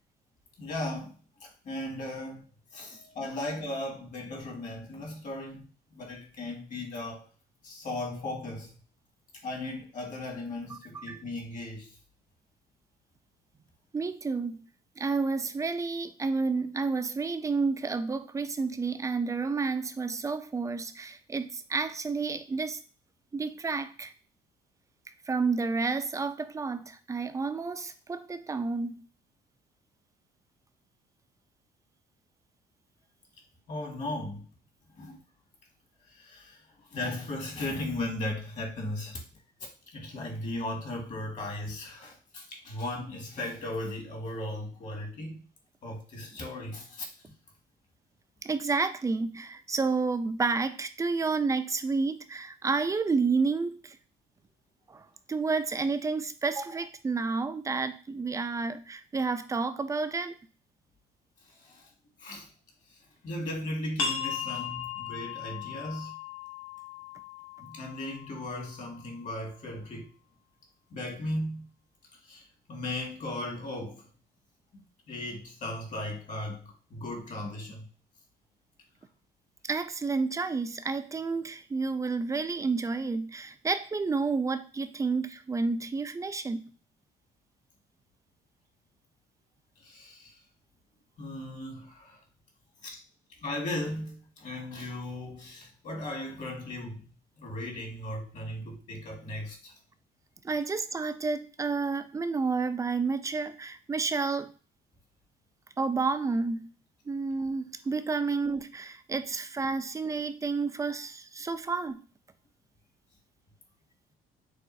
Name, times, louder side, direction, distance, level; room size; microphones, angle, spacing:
voice 1, 0.6-7.3 7.6-8.7 9.4-12.0 33.7-34.5 35.0-35.2 36.1-39.2 39.9-45.4 45.8-47.3 61.5-61.9 62.2-62.5 62.9-66.2 67.6-70.1 70.9-71.7 72.1-74.1 75.1-77.9 89.8-90.4 91.2-92.2 92.8-93.0 93.4-97.1 97.4-99.7, left 1 dB, 45° left, 1.8 m, -37 dB
voice 2, 10.7-11.2 13.9-14.6 15.0-22.8 23.3-24.1 25.3-29.0 48.4-54.0 54.9-55.0 55.3-60.4 79.7-86.6 100.4-104.5 105.8-106.7 107.1-112.0, right 4 dB, 20° right, 0.4 m, -30 dB
sound 1, 64.0-69.4, left 6 dB, 90° left, 1.0 m, -37 dB
6.2 x 2.4 x 2.6 m
cardioid pair, 110°, 17 cm